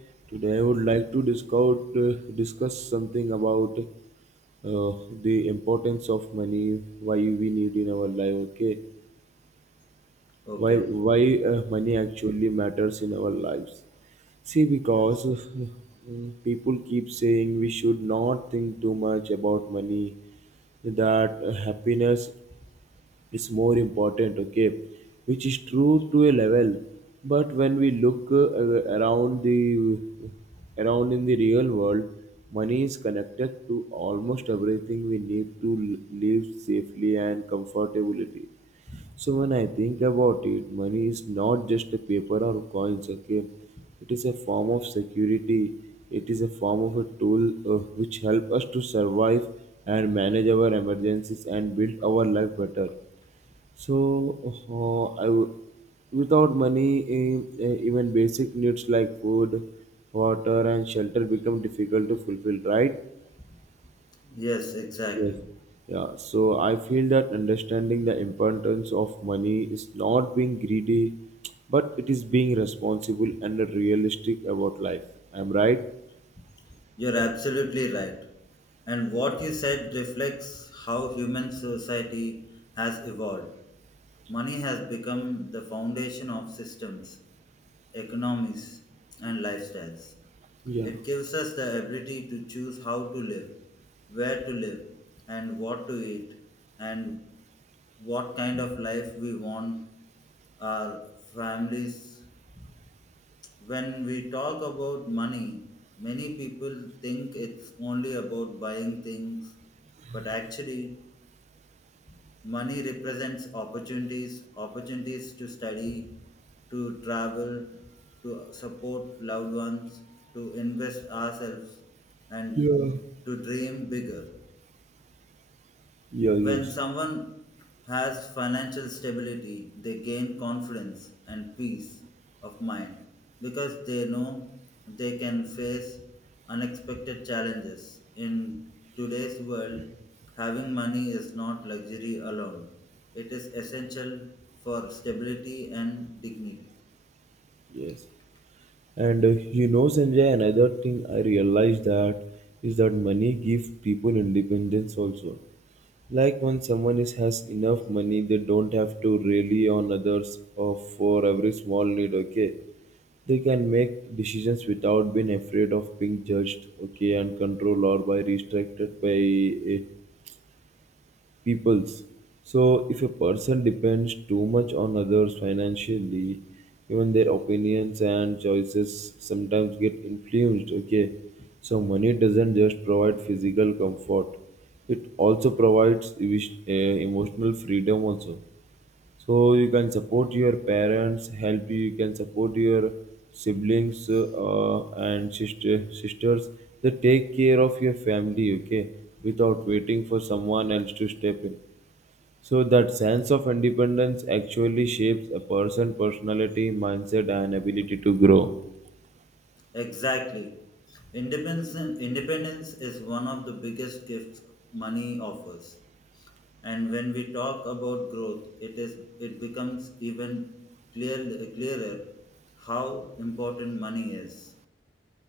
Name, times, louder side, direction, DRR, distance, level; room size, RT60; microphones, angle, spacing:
voice 1, 0.3-3.9 4.6-8.8 10.6-13.7 14.5-15.7 16.0-20.1 20.8-22.3 23.3-24.7 25.3-26.8 27.2-30.3 30.8-32.0 32.5-38.5 39.2-43.5 44.1-45.7 46.1-49.4 49.9-52.9 53.9-55.5 56.1-59.6 60.1-62.9 65.2-65.3 65.9-71.1 71.7-75.0 75.3-75.8 90.7-90.9 110.1-110.2 122.6-123.0 126.1-126.6 147.7-148.0 149.0-152.2 152.6-155.4 156.1-162.5 163.3-169.8 171.5-172.0 172.5-176.4 176.9-181.1 181.6-184.3 184.9-188.4 189.3-192.9 193.4-196.4 196.8-198.9 199.2-201.6 202.5-208.5, right 3 dB, 40° right, 13 dB, 0.4 m, -24 dB
voice 2, 10.5-10.8 14.9-15.1 38.9-39.0 64.3-65.4 77.0-78.1 78.9-82.4 82.8-83.5 84.3-87.2 87.9-88.8 89.2-90.1 90.8-93.5 94.1-94.8 95.3-96.2 96.8-97.2 98.0-99.8 100.6-101.0 101.3-102.0 103.6-105.6 106.0-107.5 107.8-109.4 110.1-110.9 112.4-116.0 116.7-117.7 118.2-120.0 120.3-121.6 122.3-122.9 123.3-124.3 126.4-127.2 127.9-131.9 132.4-133.0 133.4-134.4 134.9-136.0 136.5-138.6 139.0-139.8 140.4-142.6 143.1-144.2 144.6-146.6 209.7-210.5 210.9-214.2 214.7-215.7 216.6-218.9 219.2-220.4 220.9-222.0 222.6-224.5, left 1 dB, 25° left, 5 dB, 1.3 m, -32 dB
8.8 x 8.4 x 5.9 m, 0.82 s
head